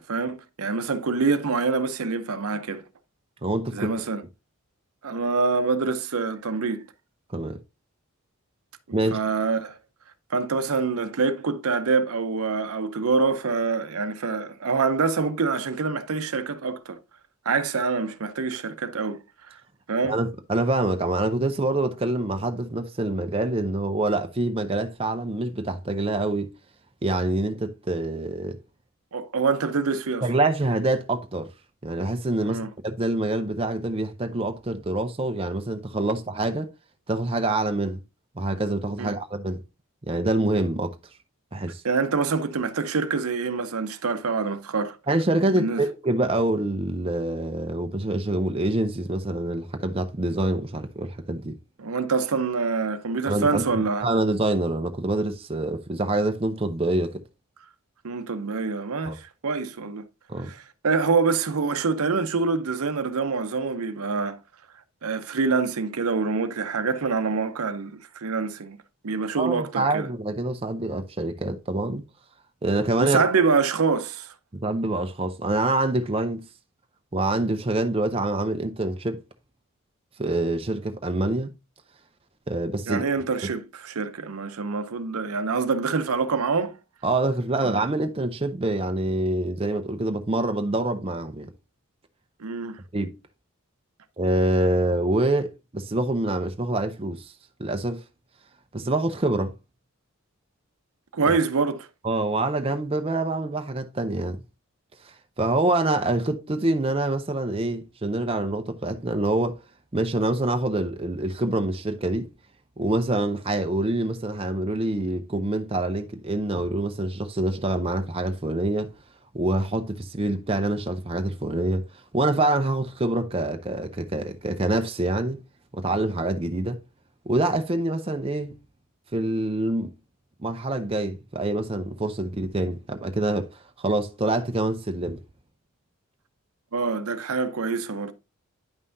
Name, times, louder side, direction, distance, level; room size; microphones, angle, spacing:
voice 1, 0.1-2.8 3.7-4.2 5.0-6.8 8.9-9.8 10.3-17.0 17.5-19.2 19.5-19.6 19.9-20.2 29.1-30.2 32.4-32.7 39.0-39.2 41.8-45.0 45.5-45.8 51.8-54.1 58.0-60.0 60.4-64.4 65.0-68.8 69.0-70.1 73.0-74.3 82.9-86.8 87.6-87.7 92.4-92.8 101.1-101.9 136.7-138.1, right 4 dB, 80° right, 0.7 m, -25 dB
voice 2, 3.4-3.9 7.3-7.6 8.9-9.2 20.1-26.5 27.0-28.6 30.2-31.5 31.8-32.6 32.8-36.7 37.1-38.0 38.4-39.6 40.1-40.9 41.5-41.8 45.1-51.6 53.3-57.2 59.1-59.2 60.3-60.5 69.4-72.0 72.6-73.3 74.5-76.4 77.1-79.2 80.2-81.5 82.5-83.0 87.0-91.5 92.9-93.1 94.2-97.3 97.6-98.0 98.7-99.5 101.3-101.4 102.0-104.4 105.1-109.6 109.9-112.3 112.8-118.9 119.3-121.8 122.1-125.4 125.7-126.8 127.3-128.5 129.1-129.9 130.4-133.5 133.8-135.2, right 2 dB, 25° right, 0.6 m, -26 dB
9.7 x 5.5 x 2.6 m
head